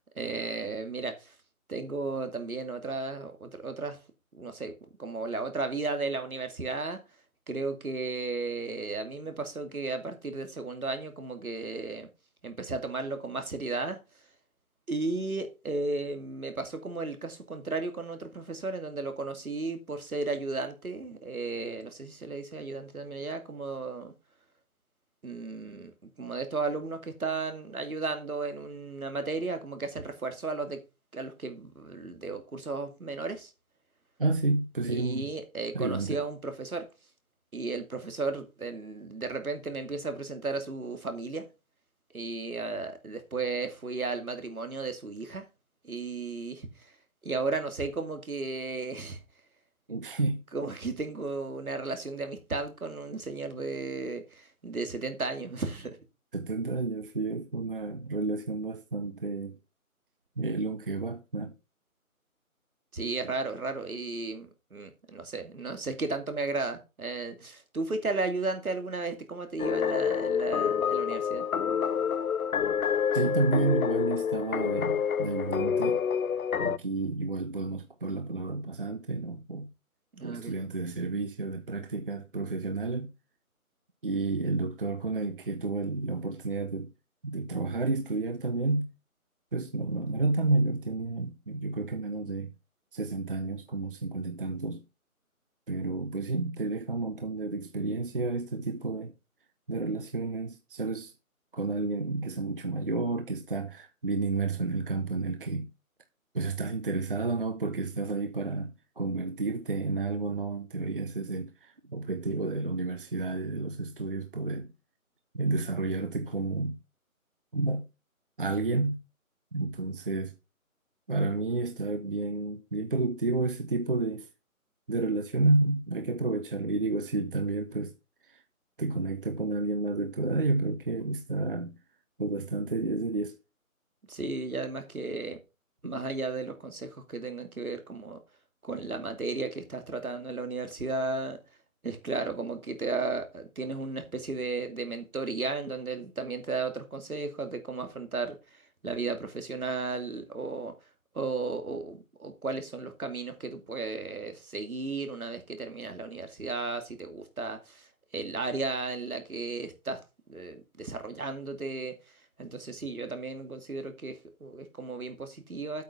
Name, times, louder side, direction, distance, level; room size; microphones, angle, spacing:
voice 1, 0.2-1.3 1.7-4.0 4.3-4.7 5.0-7.0 7.5-12.1 12.4-14.0 14.9-24.1 25.2-30.8 31.1-33.5 34.9-36.8 37.5-41.5 42.1-45.5 45.8-46.9 47.2-49.2 50.5-56.0 62.9-71.5 80.1-80.6 134.1-135.4 135.8-138.2 138.6-141.4 141.8-150.7 151.1-160.0 160.3-162.0 162.4-165.8, right 3 dB, 75° right, 2.6 m, -34 dB
voice 2, 34.2-35.3 35.7-36.2 49.9-50.4 56.3-59.6 60.4-61.5 63.2-63.3 73.1-76.0 76.6-79.7 80.2-83.1 84.0-86.9 87.2-88.9 89.5-92.5 92.9-94.8 95.7-99.1 99.7-101.1 101.5-105.7 106.3-114.7 115.3-116.8 117.5-117.8 118.4-119.0 119.5-120.3 121.1-124.3 124.9-127.9 128.3-128.4 128.8-131.7 132.2-133.3 135.8-135.9, right 3 dB, 40° right, 0.7 m, -30 dB
sound 1, 69.6-76.8, left 7 dB, 70° left, 0.6 m, -28 dB
8.4 x 6.1 x 5.7 m
figure-of-eight pair, 165°, 43 cm